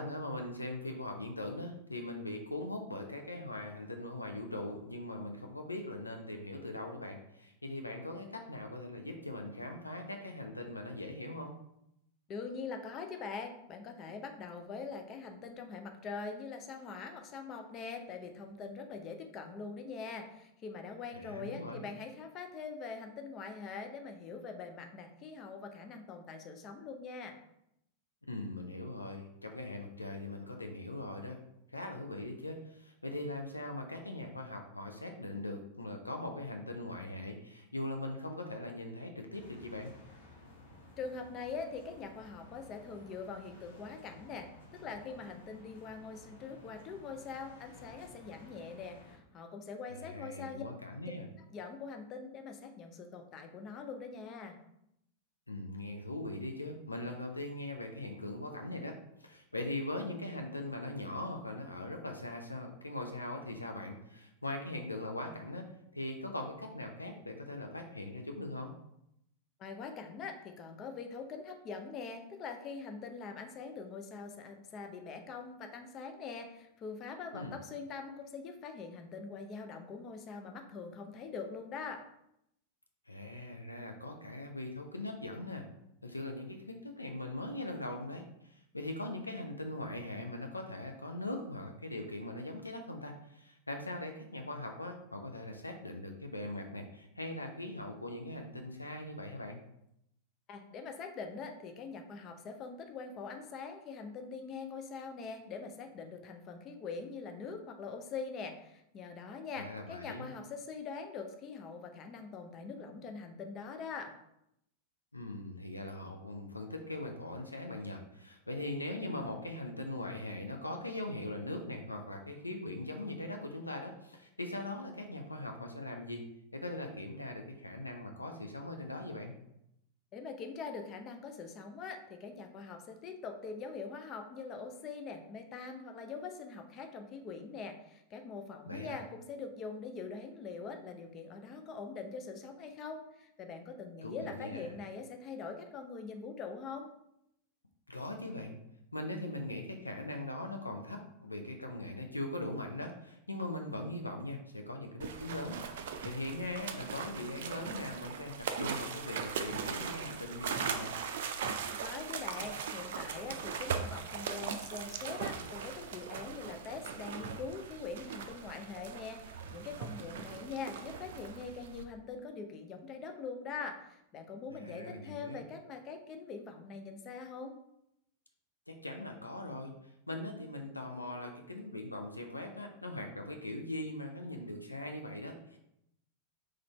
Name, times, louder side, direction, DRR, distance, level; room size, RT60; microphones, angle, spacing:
voice 1, 0.0-11.5 21.1-21.9 28.3-31.4 31.7-39.9 49.9-51.3 55.5-65.7 65.9-68.7 77.3-77.6 83.1-85.6 86.0-99.6 109.6-110.3 115.1-126.2 126.5-129.3 138.7-139.0 144.0-144.7 147.9-148.6 148.9-160.9 174.5-175.4 178.7-179.7 180.1-185.6, left 1 dB, 85° left, 3 dB, 0.5 m, -40 dB
voice 2, 12.3-27.4 41.0-50.6 51.0-51.1 51.5-54.6 69.6-82.0 100.5-114.1 130.1-146.9 161.8-177.6, left 5 dB, 35° left, 5 dB, 0.6 m, -43 dB
sound 1, 39.3-49.2, left 1 dB, 65° left, 1.0 m, -55 dB
sound 2, 155.0-171.8, right 6 dB, 60° right, 0.4 m, -39 dB
sound 3, 162.7-170.1, right 2 dB, 30° right, 1.0 m, -60 dB
3.8 x 3.2 x 4.2 m, 0.78 s
figure-of-eight pair, 90°, 0 cm